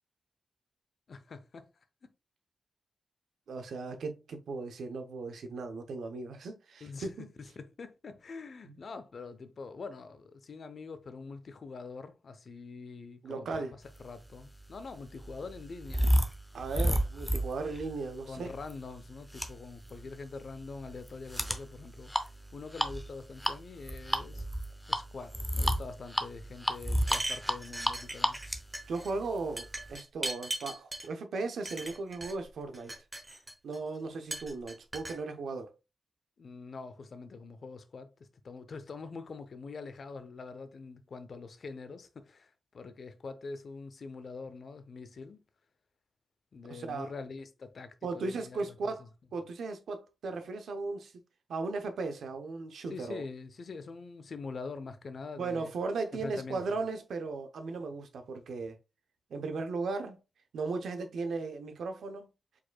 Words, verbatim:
O sea, ¿qué, qué puedo decir? No puedo decir nada, no tengo amigos. No, pero tipo, bueno, sin amigos, pero un multijugador, así como para Local. pasar el rato. No, no, multijugador en línea, A ver, multijugador en línea, no con sé. randoms, ¿no? Tipo, con cualquier gente random, aleatoria que te toque, por ejemplo. Uno que me gusta bastante a mí es Squad. Me gusta bastante gente de todas partes del mundo, literal. Yo juego esto, pa- F P S, el único que juego es Fortnite. No, no sé si tú no, supongo que no eres jugador. No, justamente como juego Squad, este, estamos, estamos muy como que muy alejados, la verdad, en cuanto a los géneros, porque Squad es un simulador, ¿no? Misil, O de muy sea, realista, cuando táctico, tú dices que diría. squad, Entonces, cuando tú dices squad, te refieres a un, si- a un F P S, a un sí, shooter. o- sí, sí, sí, es un simulador más que nada Bueno, de Fortnite tiene enfrentamiento. escuadrones, pero a mí no me gusta porque, en primer lugar, no mucha gente tiene micrófono.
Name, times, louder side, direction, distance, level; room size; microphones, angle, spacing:
voice 1, 1.1-1.7 2.0-2.1 6.8-16.1 18.3-28.4 36.4-45.4 46.5-48.9 52.9-55.7 56.1-56.8, left 4 dB, 60° left, 0.6 m, -45 dB
voice 2, 3.5-7.3 8.6-8.8 13.2-13.7 16.5-18.5 28.9-32.9 33.6-35.7 46.7-47.1 48.0-49.0 49.3-51.1 51.5-53.2 55.4-58.8 59.3-60.2 60.5-62.3, right 3 dB, 90° right, 0.7 m, -36 dB
sound 1, 14.3-29.9, equal, ahead, 0.6 m, -33 dB
Glasses Chinking, 27.0-28.5 28.7-29.1 29.6-31.1 31.6-32.3 32.7-33.8 34.3-35.2, right 1 dB, 20° right, 1.2 m, -38 dB
4.9 x 4.2 x 2.2 m
wide cardioid pair, 90°, 0 cm